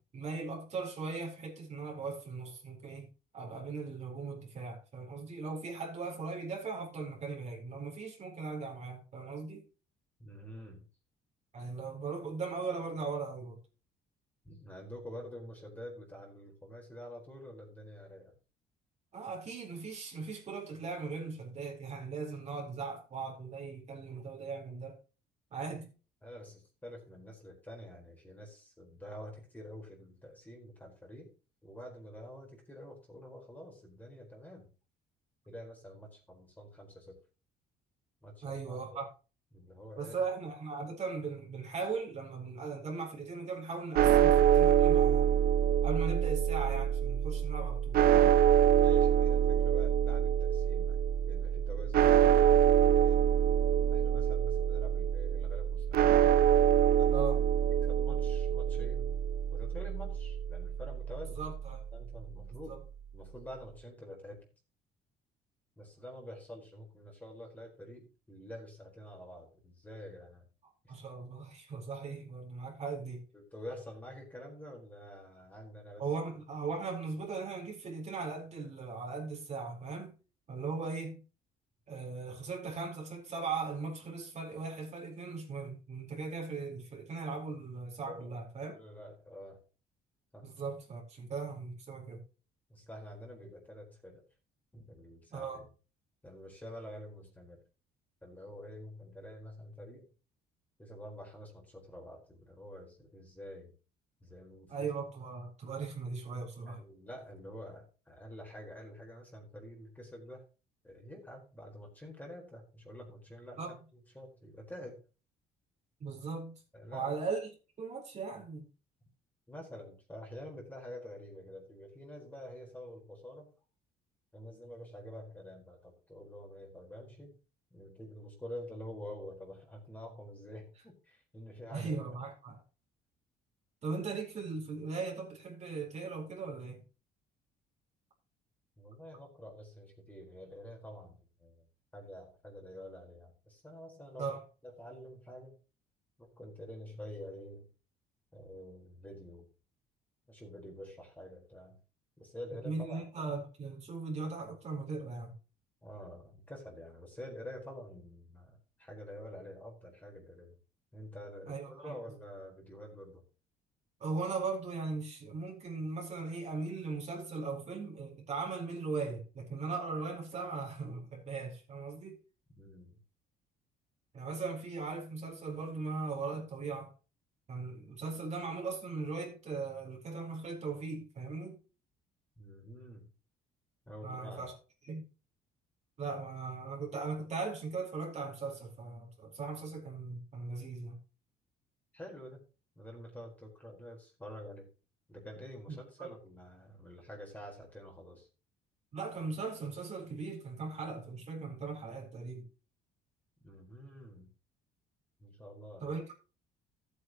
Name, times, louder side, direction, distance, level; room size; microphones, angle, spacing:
voice 1, 0.0-3.1 3.3-9.6 11.5-13.6 19.1-25.0 25.5-25.9 38.4-39.1 40.0-45.3 45.8-48.0 57.1-57.4 61.4-61.8 62.7-62.8 70.9-73.2 76.0-80.1 80.5-81.2 81.9-88.7 90.4-92.2 95.3-95.6 104.7-106.8 113.6-113.7 116.0-116.6 116.9-117.5 117.8-118.7 131.7-132.6 133.8-136.8 144.2-144.4 152.6-155.3 161.5-161.9 164.0-172.2 174.1-176.9 177.5-181.6 184.0-184.5 184.8-185.0 186.0-191.0 195.7-196.1 198.9-202.5 205.8-206.1, right 4 dB, 40° right, 4.5 m, -39 dB
voice 2, 10.2-10.9 14.4-18.3 26.2-31.3 31.6-34.7 35.5-37.2 38.2-39.0 39.5-40.1 48.8-51.0 51.3-53.2 53.9-56.1 57.0-57.3 57.8-59.1 59.5-61.4 61.9-62.8 63.1-64.5 65.8-70.5 70.8-70.9 73.3-76.1 88.1-88.3 88.7-89.6 90.3-90.5 92.7-94.2 94.7-95.7 96.2-97.6 98.2-100.1 100.8-103.7 104.2-104.9 106.7-110.4 110.8-113.6 113.9-115.0 116.7-117.1 119.5-123.5 124.3-127.4 127.7-132.2 138.8-141.6 141.9-144.3 144.6-145.6 146.2-147.7 148.3-149.5 150.3-151.8 152.2-153.1 155.8-160.6 160.9-163.2 172.6-173.0 182.4-183.1 183.9-184.5 191.9-192.4 192.8-194.7 195.1-198.3 203.4-204.3 205.2-206.0, equal, 10° left, 4.5 m, -48 dB
sound 1, 43.9-62.2, right 9 dB, 65° right, 0.6 m, -26 dB
14.0 x 8.7 x 3.1 m
cardioid pair, 110°, 17 cm